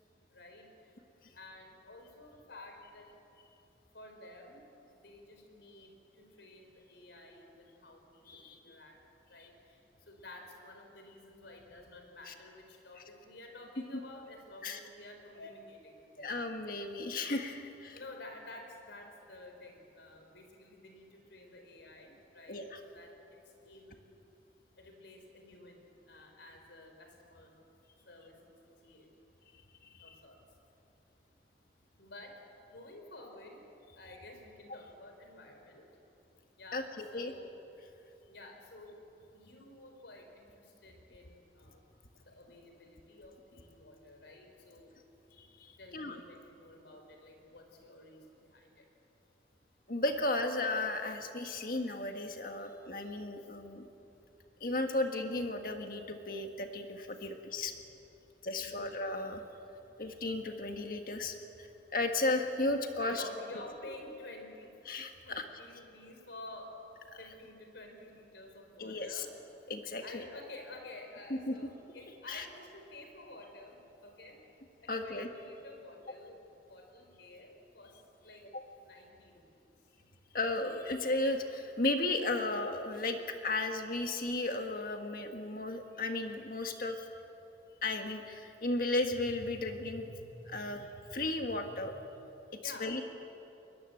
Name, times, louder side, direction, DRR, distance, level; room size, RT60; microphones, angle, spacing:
voice 1, 0.3-0.7 1.3-3.1 3.9-4.7 5.0-9.0 9.3-16.6 17.9-23.4 23.6-24.2 24.8-27.5 28.1-28.4 28.6-29.1 30.0-30.4 32.0-33.6 33.9-35.8 36.6-37.6 38.3-39.0 39.3-41.8 42.3-44.9 45.8-48.9 57.1-57.3 57.8-57.9 58.6-58.9 63.0-64.9 65.2-66.8 67.2-69.3 70.0-74.4 74.8-76.4 76.7-78.0 78.2-78.4 78.8-79.7 92.5-93.0, left 2 dB, 90° left, 3 dB, 4.5 m, -51 dB
voice 2, 8.3-8.7 12.3-12.4 14.6-14.8 15.4-15.6 16.2-18.0 22.5-22.8 30.0-30.1 36.7-37.3 45.4-46.2 49.9-53.9 54.6-57.7 58.4-59.4 60.0-61.7 61.9-63.2 64.8-65.4 68.8-69.2 69.7-70.2 71.5-71.6 72.3-72.4 74.9-75.3 78.5-78.6 80.3-87.1 87.8-91.9 92.8-93.0, left 2 dB, 50° left, 5 dB, 1.7 m, -35 dB
21.5 x 21.0 x 8.0 m, 2.9 s
head